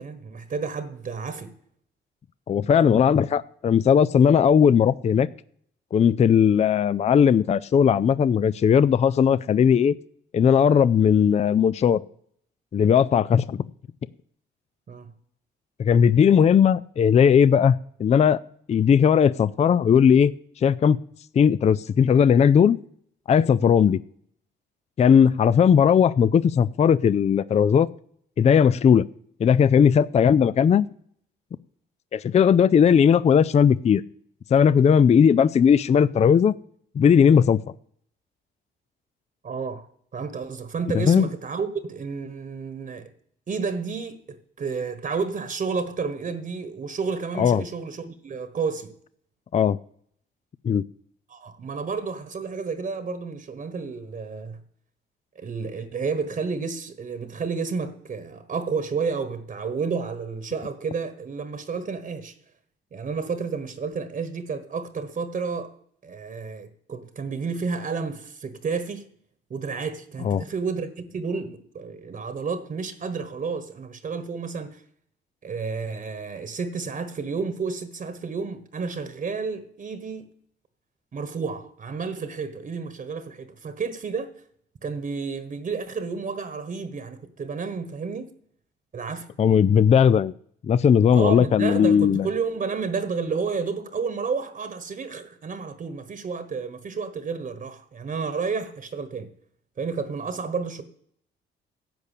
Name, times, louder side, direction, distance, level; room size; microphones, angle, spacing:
voice 1, 0.0-1.5 14.9-15.1 39.4-39.9 40.1-43.1 43.5-48.9 51.3-54.6 55.3-62.3 62.9-65.7 66.0-69.1 69.5-74.8 75.4-80.3 81.1-84.3 84.8-88.3 88.9-89.3 91.1-99.3 99.8-100.8, right 5 dB, 45° right, 1.3 m, -31 dB
voice 2, 2.5-5.3 5.9-10.0 10.3-12.0 12.7-13.6 15.8-18.4 18.7-20.3 20.6-21.0 21.4-22.8 23.3-24.0 25.0-27.9 28.4-29.1 29.4-30.9 32.1-34.0 34.5-36.5 37.0-37.6 40.9-41.3 47.4-47.6 49.5-49.8 50.6-50.8 70.2-70.4 89.4-90.3 90.7-92.3, left 7 dB, 35° left, 0.4 m, -18 dB
10.5 x 6.7 x 8.4 m
cardioid pair, 90°, 20 cm